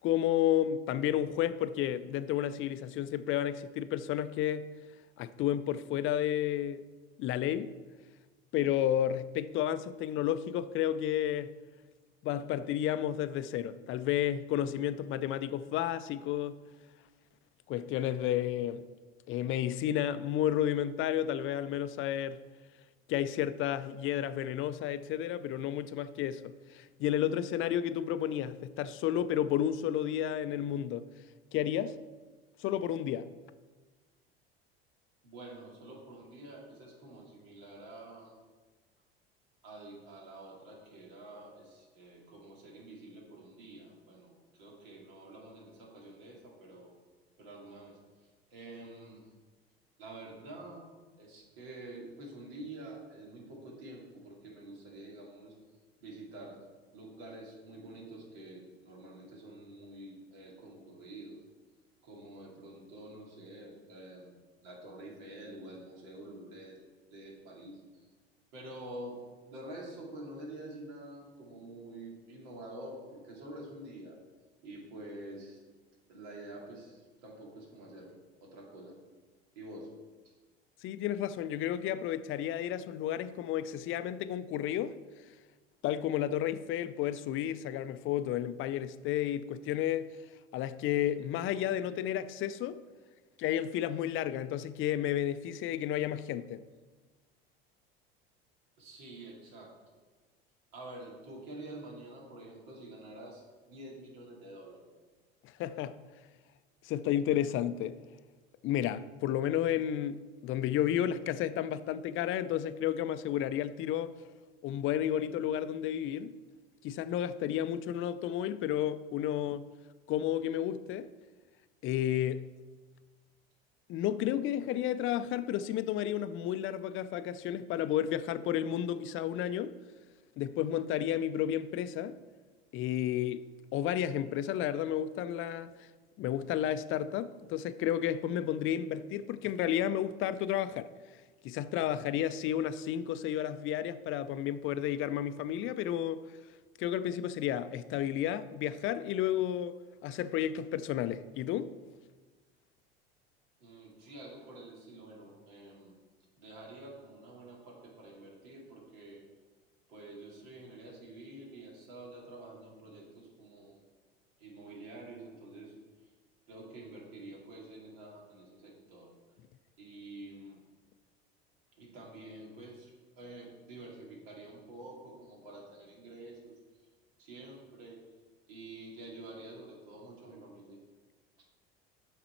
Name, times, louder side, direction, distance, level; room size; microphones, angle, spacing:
voice 1, 0.0-4.7 5.2-6.8 7.2-7.7 8.5-11.6 12.2-16.6 17.7-18.8 19.3-22.4 23.1-31.1 31.5-32.0 32.6-33.3 80.8-85.0 85.8-90.2 90.5-92.8 93.4-96.6 105.6-106.0 106.8-108.0 108.6-114.2 114.6-116.4 116.8-119.7 120.1-121.1 121.8-122.5 123.9-129.7 130.4-132.2 132.7-133.4 133.7-135.9 136.2-140.9 141.4-146.2 146.8-151.7, left 11 dB, 40° left, 0.5 m, -32 dB
voice 2, 35.2-38.4 39.6-46.9 47.4-49.3 50.0-55.5 56.0-56.6 56.9-61.4 62.0-64.3 64.6-66.8 67.1-68.1 68.5-69.2 69.5-74.2 74.6-75.6 76.1-78.1 78.4-79.0 79.5-79.9 80.2-80.3 98.8-99.7 100.7-104.9 153.6-156.0 156.4-159.2 159.9-163.8 164.4-165.7 166.5-169.1 169.8-170.6 171.8-176.5 177.2-178.0 178.5-180.8, right 1 dB, 70° right, 2.6 m, -48 dB
7.5 x 6.0 x 4.4 m
hypercardioid pair, 75°, 31 cm